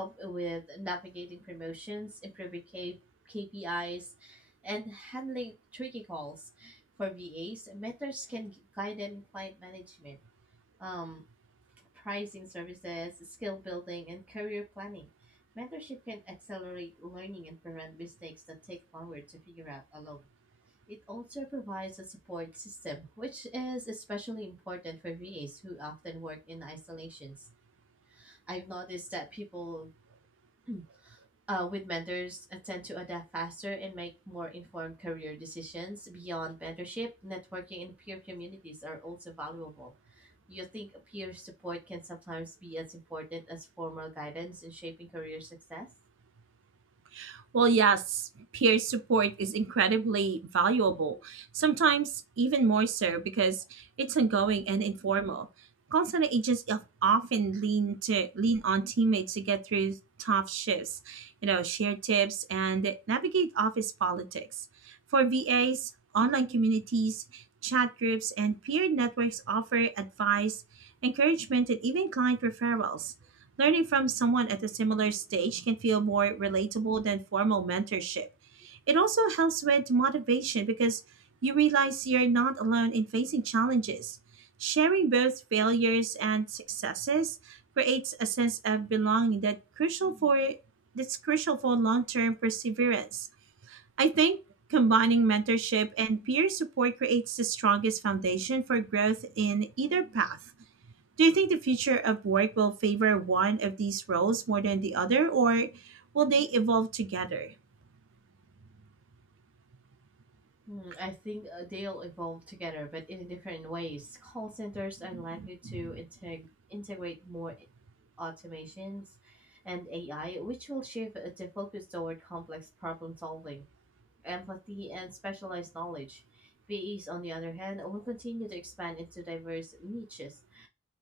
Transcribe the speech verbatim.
with navigating promotions, improving K- KPIs, and handling tricky calls. For V As, mentors can guide them in client management, um, pricing services, skill building, and career planning. Mentorship can accelerate learning and prevent mistakes that take longer to figure out alone. It also provides a support system, which is especially important for V As who often work in isolations. I've noticed that people uh, with mentors uh, tend to adapt faster and make more informed career decisions. Beyond mentorship, networking and peer communities are also valuable. You think peer support can sometimes be as important as formal guidance in shaping career success? Well, yes, peer support is incredibly valuable, sometimes even more so because it's ongoing and informal. Consulting agents of- often lean to lean on teammates to get through tough shifts, you know, share tips and navigate office politics. For V As, online communities, chat groups, and peer networks offer advice, encouragement, and even client referrals. Learning from someone at a similar stage can feel more relatable than formal mentorship. It also helps with motivation because you realize you're not alone in facing challenges. Sharing both failures and successes creates a sense of belonging that crucial for that's crucial for long-term perseverance. I think combining mentorship and peer support creates the strongest foundation for growth in either path. Do you think the future of work will favor one of these roles more than the other, or will they evolve together? Hmm, I think uh, they'll evolve together, but in different ways. Call centers are likely to integ- integrate more automations and A I, which will shift uh, the focus toward complex problem solving, empathy, and specialized knowledge. V As, on the other hand, will continue to expand into diverse niches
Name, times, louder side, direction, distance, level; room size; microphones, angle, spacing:
voice 1, 0.0-3.0 3.3-10.2 10.8-11.2 11.9-13.1 13.4-15.1 15.5-20.2 20.9-27.3 28.1-29.9 30.7-31.2 31.5-45.9 55.3-55.4 66.5-66.6 90.0-90.3 96.1-96.3 110.7-117.5 118.2-123.6 124.2-130.7, equal, 5° right, 1.2 m, -41 dB
voice 2, 47.1-48.3 48.5-55.5 55.9-64.4 64.9-70.6 71.0-73.1 73.6-78.3 78.6-81.0 81.4-84.2 84.6-90.6 90.9-93.3 93.7-94.4 94.7-100.4 101.2-107.5 115.1-115.9, right 5 dB, 85° right, 0.5 m, -27 dB
3.9 x 2.5 x 3.4 m
head